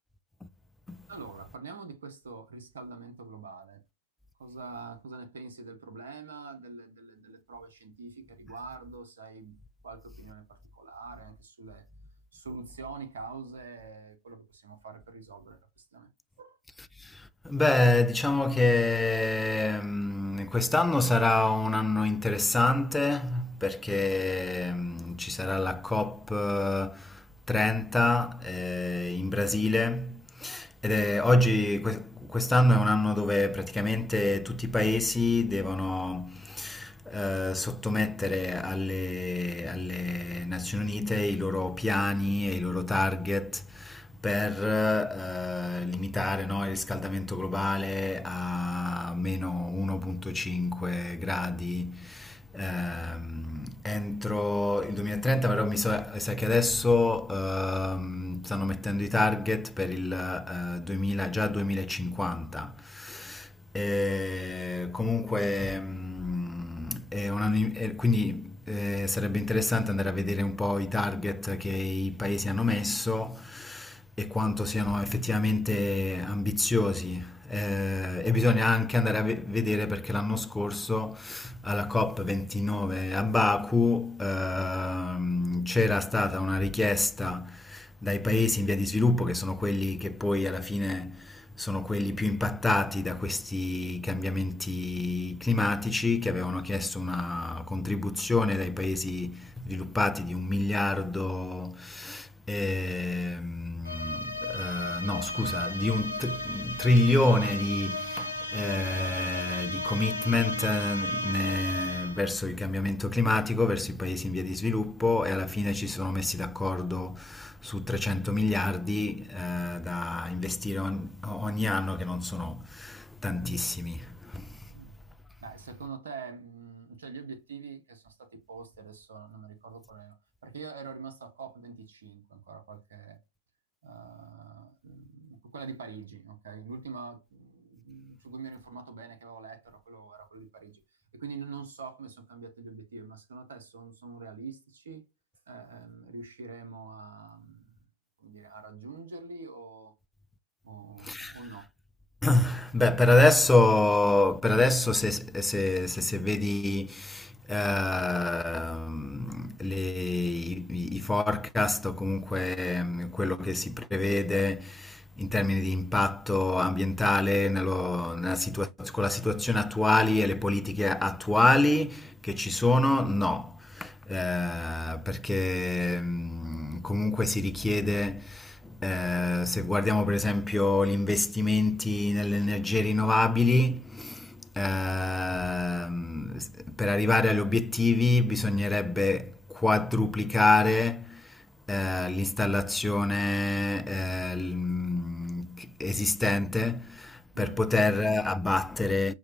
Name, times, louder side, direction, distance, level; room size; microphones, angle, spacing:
voice 1, 1.1-3.8 4.4-9.6 9.8-11.8 12.3-16.1 16.4-16.6 124.7-124.9 125.4-130.2 130.4-133.2 133.8-140.8 141.1-145.0 145.5-147.8 148.2-149.9 150.6-151.7 197.3-197.6, right 5 dB, 65° right, 0.9 m, -44 dB
voice 2, 17.0-124.6 151.0-151.4 152.2-199.1, left 2 dB, 5° left, 0.4 m, -28 dB
sound 1, 103.9-112.4, left 1 dB, 90° left, 0.7 m, -34 dB
6.2 x 2.3 x 2.9 m
figure-of-eight pair, 90°, 0 cm